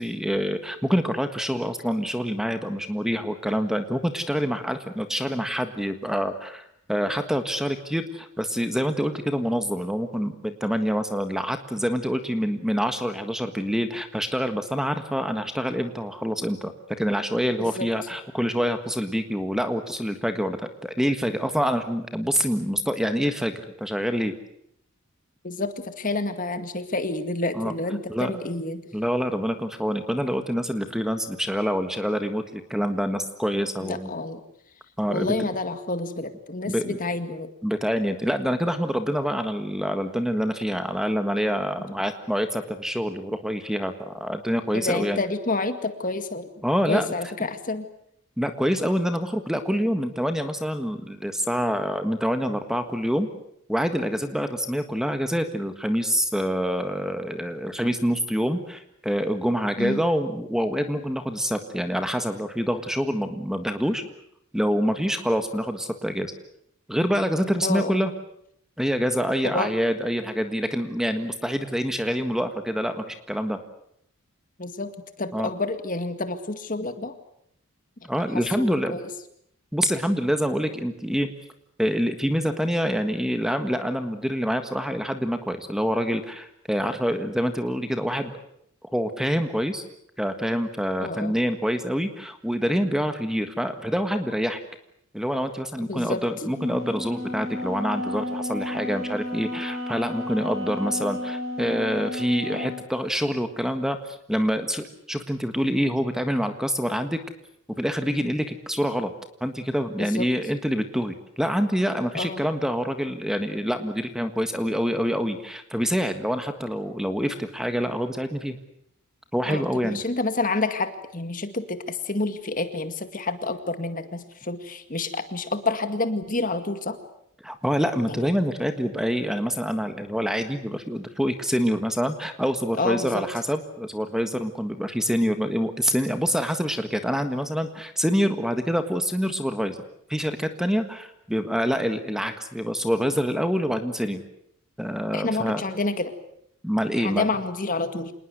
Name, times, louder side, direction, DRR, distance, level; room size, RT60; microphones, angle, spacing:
voice 1, 0.0-24.3 27.5-27.7 28.1-28.3 28.9-34.1 35.0-35.3 36.6-37.0 37.6-45.2 46.6-47.1 48.4-53.3 53.7-64.0 64.5-66.3 66.9-68.1 68.8-73.6 75.3-75.5 78.0-78.9 79.7-81.3 81.8-88.3 88.9-89.8 90.2-94.6 95.1-107.2 107.8-109.1 109.4-118.6 119.3-120.0 127.4-139.8 140.1-144.2 144.8-145.6 146.6-147.2, equal, ahead, 8 dB, 1.6 m, -26 dB
voice 2, 25.4-28.8 33.8-34.4 35.1-37.5 44.7-46.5 46.9-47.9 59.8-60.0 67.6-68.0 69.4-69.7 74.6-74.9 75.2-77.1 78.6-79.1 91.0-91.4 95.8-96.6 110.0-110.3 112.1-112.4 119.5-127.0 128.1-128.3 132.8-133.2 145.1-146.1 147.0-148.2, left 2 dB, 40° left, 9 dB, 2.0 m, -29 dB
Wind instrument woodwind instrument, 96.5-102.8, left 1 dB, 70° right, 7.9 m, -32 dB
27.0 x 20.0 x 8.0 m, 0.72 s
head